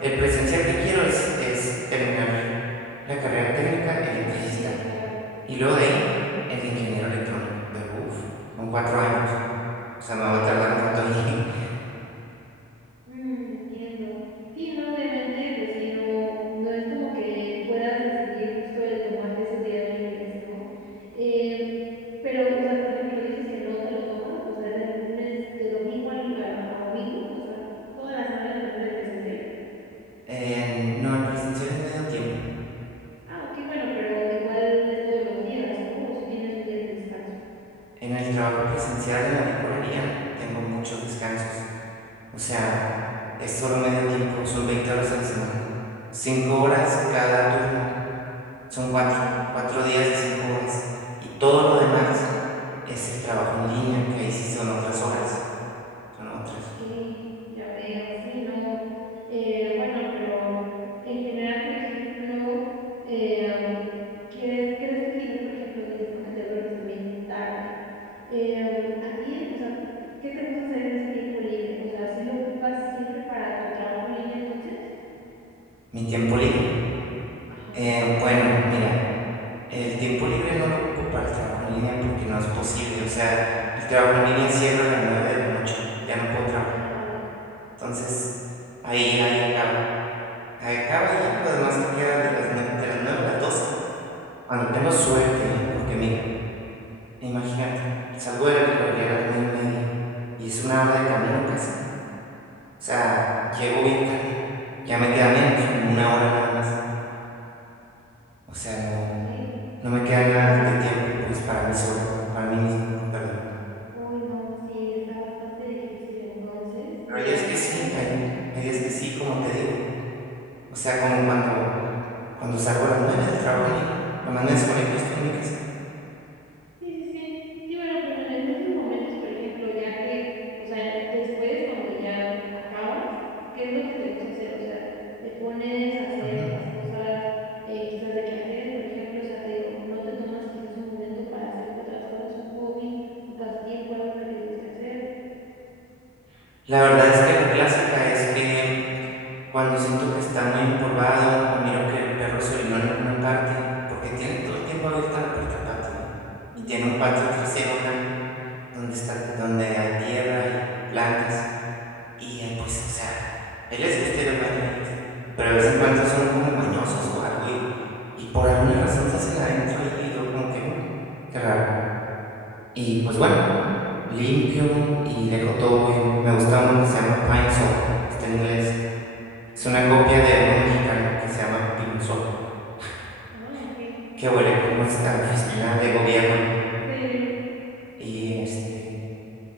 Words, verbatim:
El presencial que quiero es, es terminar la carrera técnica electricista y luego de ahí el de ingeniero electrónico. Pero uff, con cuatro años. O sea, me va a tardar un rato ahí. Mm, entiendo. Sí, no, obviamente, pues sí, no, no es como que puedas decidir justo el tomarte ese día libre, ¿no? Eh, pero, o sea, por ejemplo, dices que no te lo tomas, o sea, de lunes, de domingo al- a, a domingo, o sea, todas las semanas también de presencial. Eh, no, el presencial es medio tiempo. Ah, ok, bueno, pero igual es todos los días, ¿no? O si tienes un día de descanso. En el trabajo presencial en la licorería tengo muchos descansos. O sea, es solo medio tiempo, son veinte horas a la semana. cinco horas cada turno. Son cuatro, cuatro días de cinco horas. Y todo lo demás es el trabajo en línea, que ahí sí son otras horas. Son otras. Ok, ya veo, sí, no. Eh, bueno, pero en general, por ejemplo, eh, ¿qué, qué desayuno, por ejemplo, dices que te duermes también tarde? Eh, ¿a ti, o sea, qué te gusta hacer en ese tiempo libre? O sea, ¿si lo ocupas siempre para tu trabajo en línea entonces? Mi tiempo libre. Ajá. Eh, bueno, mira, el tiempo libre no lo ocupo para el trabajo en línea porque no es posible. O sea, el trabajo en línea cierra a las nueve de la noche, ya no puedo trabajar. Ah, Entonces, ahí, ahí acaba. Ahí acaba y ya lo demás me queda de las nueve, de las nueve a las doce. Cuando tengo suerte, porque mira, imagínate, salgo de la librería a las nueve y media y es una hora de camino casi. O sea, llego bien tarde, ya me queda menos, como una hora nada más. O sea, no, ok. no me queda nada de tiempo pues para mí solo, para mí mismo, perdón. Uy, no, sí, está bastante difícil entonces. Pero hay días que sí, hay, hay días que sí, como te digo. O sea, como cuando, cuando salgo a las nueve del trabajo en línea, nomás me desconecto y estoy en mi casa. Sí, sí, sí. Sí, bueno, pero en esos momentos, por ejemplo, ya que, o sea, después, cuando ya acabas, ¿qué es lo que te gusta hacer? O sea, te pones a hacer las Ujú. cosas, eh, quizás de quehacer, por ejemplo, o sea, te digo, no te tomas quizás un momento para hacer otras cosas, un hobby, un pasatiempo, algo que te guste hacer. La verdad es que la clásica es que cuando siento que está muy empolvado, o miro que el perro se orinó en alguna parte, porque tiene todo el tiempo abierta la puerta al patio, ¿no? Y tiene un patio trasero grande, donde está, donde hay tierra y plantas, y eh, pues, o sea, a ellos les gusta ir al baño, ¿no? Pero de vez en cuando son como mañosos o algo, y, y por alguna razón se hacen adentro, y yo como que, "Mm, qué raro". Y pues bueno, limpio y dejo todo bien. Me gusta uno que se llama Pine Sol, está en inglés. Es una copia de uno mexicano que se llama Pino Sol, Ah, ok. que huele como esta oficina de gobierno. Sí. Y este,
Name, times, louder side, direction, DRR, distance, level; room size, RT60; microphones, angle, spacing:
voice 1, 0.0-2.5 3.1-4.7 5.5-6.0 6.5-7.5 7.7-8.2 8.6-9.2 10.0-11.7 30.3-32.3 38.0-40.1 40.4-41.6 42.3-42.8 43.4-45.6 46.1-47.8 48.7-49.2 49.5-50.8 51.4-52.2 52.9-55.2 56.2-56.6 75.9-76.7 77.7-79.0 79.7-85.8 86.1-86.7 87.8-88.3 88.8-89.8 90.6-93.7 94.5-96.2 97.2-97.7 98.2-99.8 100.4-101.8 102.8-104.4 104.9-106.7 108.5-109.2 109.8-113.4 117.1-118.1 118.5-119.8 120.7-121.7 122.4-124.0 124.2-125.5 136.2-136.5 146.7-148.7 149.5-156.1 156.7-158.1 158.7-160.6 160.9-161.4 162.2-163.2 163.7-164.8 165.4-167.6 168.3-170.8 171.3-171.6 172.7-173.4 174.1-177.7 178.2-178.7 179.6-182.2 182.8-183.0 183.5-183.7 184.2-186.4 188.0-188.9, right 1 dB, 25° right, -7 dB, 2.2 m, -22 dB
voice 2, 4.1-5.1 10.2-10.9 13.1-14.1 14.5-20.6 21.1-21.7 22.2-25.3 25.6-27.6 28.0-29.4 33.3-37.2 48.7-49.4 51.7-52.3 53.7-53.9 55.1-55.2 56.6-57.2 57.5-58.8 59.3-60.6 61.0-62.6 63.0-63.8 64.3-67.7 68.3-69.7 70.2-74.8 77.5-77.9 82.8-83.1 86.7-87.2 92.1-92.4 94.6-94.9 105.6-105.7 109.2-109.5 110.4-110.7 113.9-118.1 118.7-119.0 126.8-127.3 127.7-130.2 130.6-133.0 133.5-134.8 135.2-137.2 137.6-142.9 143.3-145.0 156.5-156.9 165.3-165.4 165.8-166.0 172.9-173.3 179.6-179.9 183.3-184.0 185.4-186.0 186.8-187.3 188.3-188.8, equal, 80° right, -12 dB, 2.4 m, -29 dB
10.5 x 7.0 x 4.8 m, 3.0 s
head